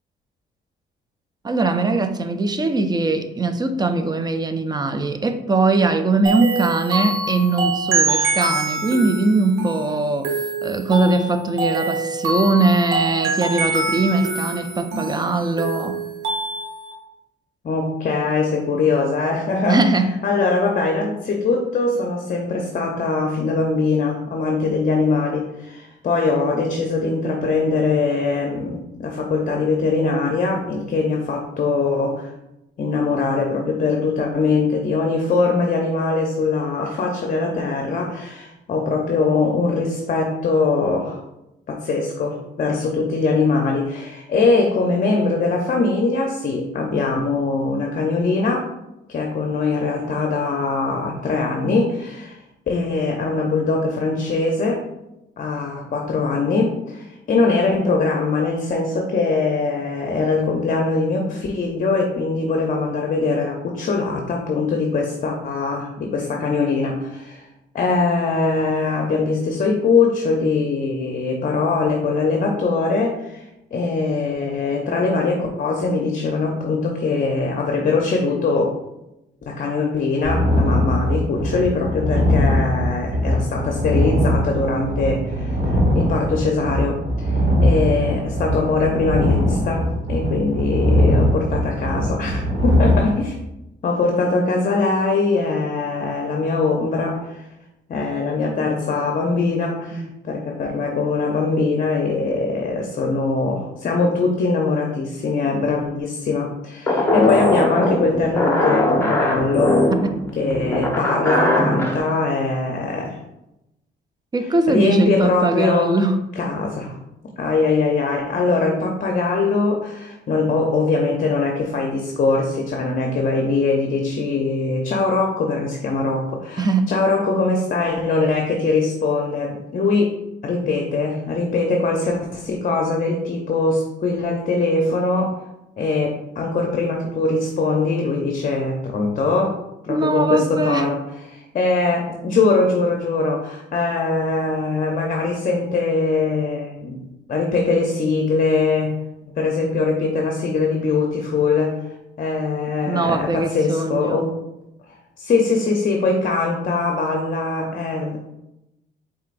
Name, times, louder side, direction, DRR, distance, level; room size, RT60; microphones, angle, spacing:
voice 1, 1.4-10.4 10.6-16.0 19.7-20.1 99.9-100.1 109.9-110.2 114.3-116.2 126.6-126.9 139.9-140.9 152.9-154.3, right 3 dB, 20° right, 8 dB, 0.4 m, -20 dB
sound 1, 6.2-16.9, right 3 dB, 85° right, 1.2 m, -25 dB
voice 2, 17.6-32.3 32.8-41.2 41.7-48.7 49.1-52.4 52.7-54.8 55.4-67.5 67.7-73.5 73.7-78.8 79.5-93.4 93.8-97.4 97.9-109.8 110.4-113.2 114.7-116.0 116.4-117.0 117.4-130.1 130.4-135.3 135.8-139.6 139.8-147.0 147.3-148.9 149.3-151.8 152.2-154.3 155.2-158.2, left 3 dB, 45° left, 1 dB, 0.6 m, -22 dB
sound 2, 80.2-93.0, equal, 60° right, 1.4 m, -20 dB
sound 3, 106.9-112.0, left 1 dB, 10° left, 1.0 m, -19 dB
4.4 x 3.7 x 2.5 m, 0.90 s
cardioid pair, 90°, 20 cm